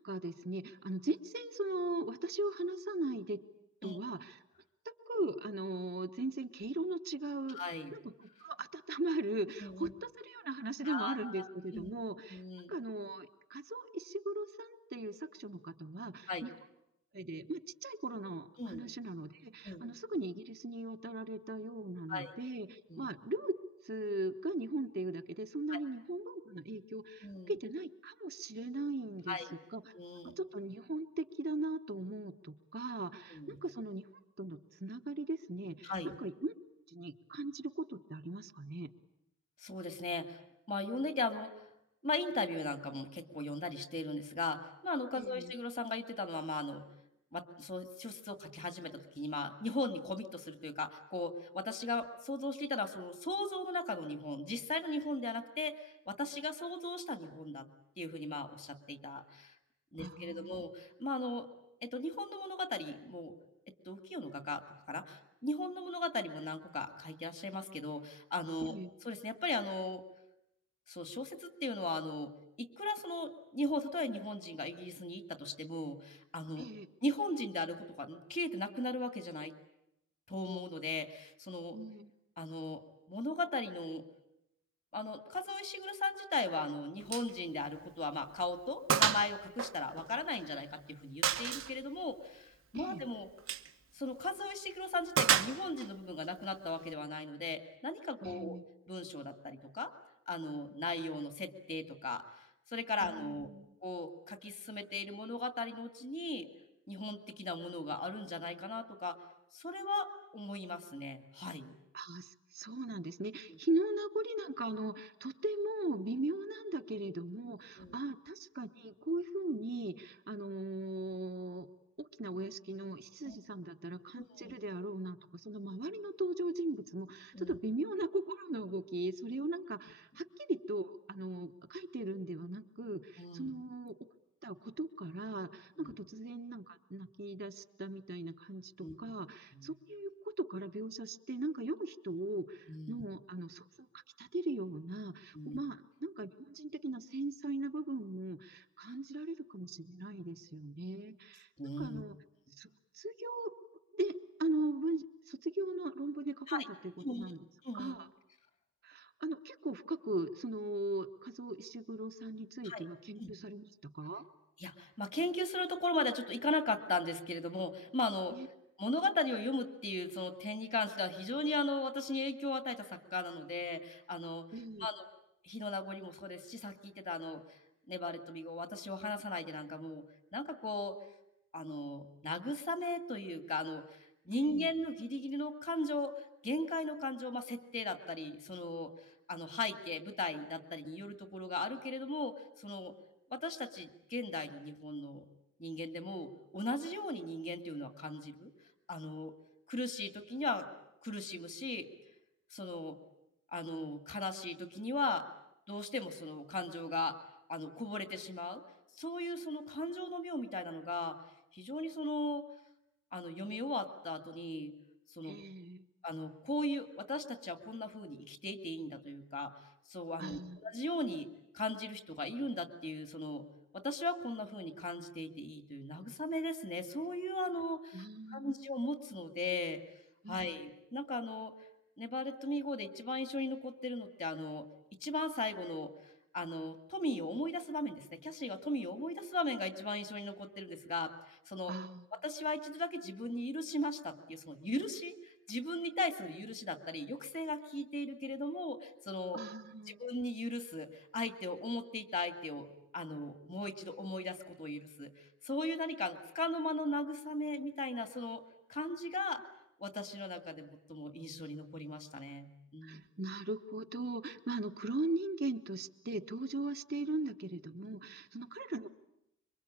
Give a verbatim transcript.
がですね、あの、全然その、私を話さないでええ。とは、全くあの、全然毛色の違う、なんはい。か心温まる、ほっうん。とするような話でもあるんですけれああ、うん、ども、なんうん。かあの、カズオ・イシグロさんっていう作者の方は、はい。日本生まれで、ま、ちっちゃい頃のうん。話なので、うん。あの、すぐにイギリスに渡られたようなはい。ので、うん。まあ、ルーツが日本っていうだけで、そんなはい。に日本文化の影響をうん。受けてないかもしれないんではい。すが、なんかうん。ちょっと日本的だなと思うとか、うん。なんかその日本との繋がりですね、はい。なんか、今ちに感じることってありますかね？そうですね。ま、読んでいてあの、ま、インタビューなんかも結構読んだりしているんですが、ま、あの、カズオ・イええ。シグロさんが言ってたのは、ま、あの、ま、そう小説を書き始めた時に、ま、日本にコミットするというか、こう、私が想像していたのは、その、想像の中の日本、実際の日本ではなくて、私が想像した日本だっていう風に、まあ、おっしゃっていたんですけれどああ。も、ま、あの、えっと、日本の物語も、えっと、浮世の画家とかかな、日本の物語も何個か書いてらっしゃいますけど、あの、ええ。そうですね、やっぱりあの、そう、小説っていうのはあの、いくらその、日本たとえ日本人がイギリスに行ったとしても、あの、ええ。日本人であることが消えてなくなるわけじゃないと思うので、その、うん。あの、物語の、あの、カズオ・イシグロさん自体はあの、日本人であることは、ま、顔と名前を隠したら分からないんじゃないかっていう風に言っているけれども、まあ、ええ。でも、そのカズオ・イシグロさん自体が日本人の部分がなくなったわけではないので、何かこええ。う、文章だったりとか、あの、内容の設定とか、それかうーらあの、ん。こう、書き進めている物語のうちに、日本的なものがあるんじゃないかなとか、それは思いますね。はい。ああ、そそうなんですね。うん。日の名残なんかあの、とても微妙なんだけれども、うん。ああ、確かにこういう風に、あの、大きなお屋敷の執事さんだったら感じうん。るであろうなとか、その周りの登場人物もちょっとうん。微妙な心の動き、それをなんか、はっきりとあの、書いてるんではなく、そうん。の、起こったことから、なんうん。か突然なんか泣き出したみたいな感じうん、とか、うん。そういうことから描写して、なんか読む人をうん。の、あの、想像をかき立てるような、こう、うん。まあ、なんか日本人的な繊細な部分も感じられるかもしれないですよね。うーん。なんかあの、卒業で、あの、ぶん卒業の論文で書かはい。れたっていうことなんですうんうん。うんうん。があの、結構深く、その、カズオ・イシグロさんについはい。ては研うん。究されましたか？いや、ま、研究するところまではちょっといかなかったんですけれども、ま、あの、え。物語を読むっていうその点に関しては非常にあの、私に影響を与えた作家なので、あの、えま、え。あの、日の名残もそうですし、さっき言ってたあの、ネバーレットミーゴー、私を離さないでなんかもう、なんかこう、あの、慰めというか、あの、人ええ。間のギリギリの感情、限界の感情、ま、設定だったり、その、あの、背景、舞台だったりによるところがあるけれども、その、私たち現代の日本の人間でも、同じように人間っていうのは感じる。あの、苦しい時には苦しむし、その、あの、悲しい時には、どうしてもその感情が、あの、こぼれてしまう。そういうその感情の妙みたいなのが、非常にその、あの、読み終わった後に、そえの、え。あの、こういう私たちはこんな風に生きていていいんだというか、そう、あの、同ああ。じように感じる人がいるんだっていう、その、私はこんな風に感じていていいという慰めですね。そういうあの、あ感じあ。を持つので、うん。はい。なんかあの、ネバーレットミーゴーで一番印象に残ってるのって、あの、一番最後の、あの、トミーを思い出す場面ですね。キャシーがトミーを思い出す場面が一番印象に残ってるんですが、その、ああ。私は一度だけ自分に許しましたっていうその許し？自分に対する許しだったり、抑制が効いているけれども、その、あ自あ。分に許す、相手を思っていた相手を、あの、もう一度思い出すことを許す。そういう何か束の間の慰めみたいなその感じが、私の中で最も印象に残りましたね。うん。なるほど。ま、あの、クローン人間として登場はしているんだけれども、その彼らの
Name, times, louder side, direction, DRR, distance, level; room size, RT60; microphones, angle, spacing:
voice 1, 0.0-3.4 3.8-4.4 5.1-7.6 7.9-8.1 8.4-12.4 12.7-16.5 17.1-23.5 23.8-29.4 29.7-29.9 30.4-34.1 34.4-36.5 36.9-38.9 45.2-45.5 60.0-60.6 68.6-68.9 76.6-76.9 81.7-82.1 92.7-93.0 98.2-98.6 103.0-103.7 111.9-121.7 122.0-133.9 134.4-140.1 140.4-143.9 144.2-151.5 151.8-152.1 152.6-152.7 152.9-153.5 153.9-154.1 154.4-156.6 157.1-157.4 157.7-158.1 158.8-164.2 168.3-168.5 174.5-174.9 184.3-184.7 215.2-215.8 220.2-220.6 227.9-228.6 230.2-230.4 241.7-242.0 249.3-250.0 262.8-268.9, right 2 dB, 50° right, 6 dB, 1.1 m, -39 dB
voice 2, 7.5-7.9 9.6-9.9 10.8-11.9 12.3-12.7 16.3-16.4 18.6-18.8 19.6-19.8 22.1-22.3 22.9-23.1 25.7-25.8 27.2-27.5 29.3-29.5 29.9-30.3 33.3-33.6 35.8-36.1 39.6-40.4 40.7-41.7 42.0-46.9 47.3-57.7 58.0-59.5 59.9-61.5 61.8-63.4 63.8-68.8 69.0-70.0 70.9-76.7 77.0-79.5 80.3-81.8 82.4-84.1 84.9-93.3 93.9-98.6 98.9-99.9 100.3-103.5 103.8-106.5 106.9-109.2 109.5-111.7 117.8-118.0 123.3-123.4 124.2-124.5 127.3-127.6 133.2-133.5 135.8-135.9 138.8-138.9 139.5-139.7 142.7-143.0 145.3-145.6 151.6-152.0 156.5-156.6 157.0-157.3 157.6-158.0 162.6-162.9 163.2-163.3 164.6-168.4 168.8-174.4 174.8-175.0 175.4-177.6 177.9-181.0 181.5-192.9 193.3-195.2 195.6-198.5 198.9-199.3 199.7-200.7 201.0-201.9 202.5-203.0 203.5-205.3 205.7-207.2 207.5-208.6 209.0-211.2 211.5-212.4 213.1-214.8 215.1-215.4 216.0-219.5 219.9-223.5 223.7-229.8 230.3-231.5 232.0-234.7 235.0-241.7 242.2-249.4 249.9-258.4 258.7-259.4 259.8-263.1, left 2 dB, 35° left, 8 dB, 2.2 m, -38 dB
Gunshot gunfire, 87.1-87.3 87.6-87.8 88.2-88.3 88.9-89.3 89.6-90.6 91.2-91.7 93.4-93.7 95.2-95.9, right 8 dB, 75° right, 1.2 m, -30 dB
26.0 x 24.0 x 8.8 m, 0.82 s
head